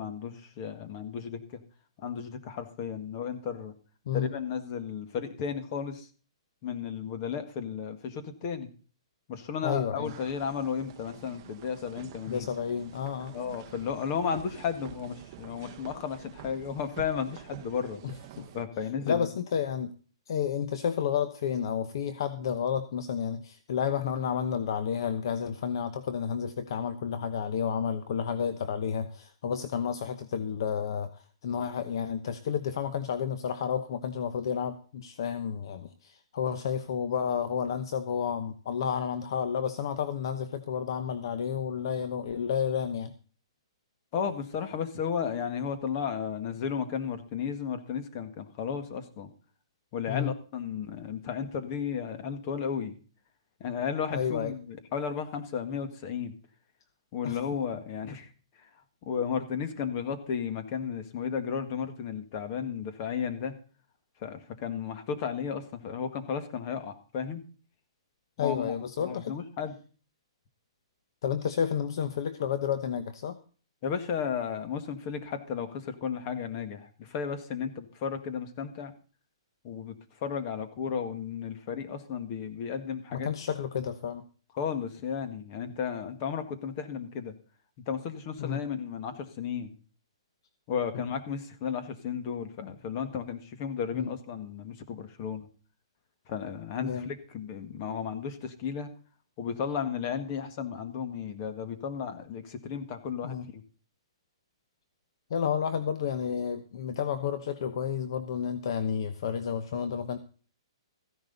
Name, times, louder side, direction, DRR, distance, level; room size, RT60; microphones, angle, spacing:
voice 1, 0.0-1.6 2.0-3.7 4.1-6.1 6.6-8.7 9.3-12.5 13.3-18.0 18.5-19.3 44.1-49.3 49.9-53.0 53.6-56.3 57.1-58.3 58.6-58.7 59.0-63.5 64.2-67.4 68.4-69.7 73.8-78.9 79.6-83.3 84.5-87.3 87.9-89.8 90.7-95.5 96.3-98.9 99.4-103.6, left 7 dB, 30° left, 9 dB, 1.7 m, -34 dB
voice 2, 9.6-10.1 12.3-13.4 18.0-18.5 19.1-19.9 20.3-43.1 50.1-50.3 54.1-54.5 57.2-57.4 68.4-69.3 71.2-73.4 83.1-84.2 88.4-88.6 93.9-94.1 96.8-97.1 103.2-103.5 105.3-110.2, left 7 dB, 50° left, 11 dB, 1.0 m, -31 dB
sound 1, 10.0-18.6, right 13 dB, 30° right, 0.8 m, -48 dB
15.0 x 11.0 x 4.0 m, 0.39 s
hypercardioid pair, 165°, 3 cm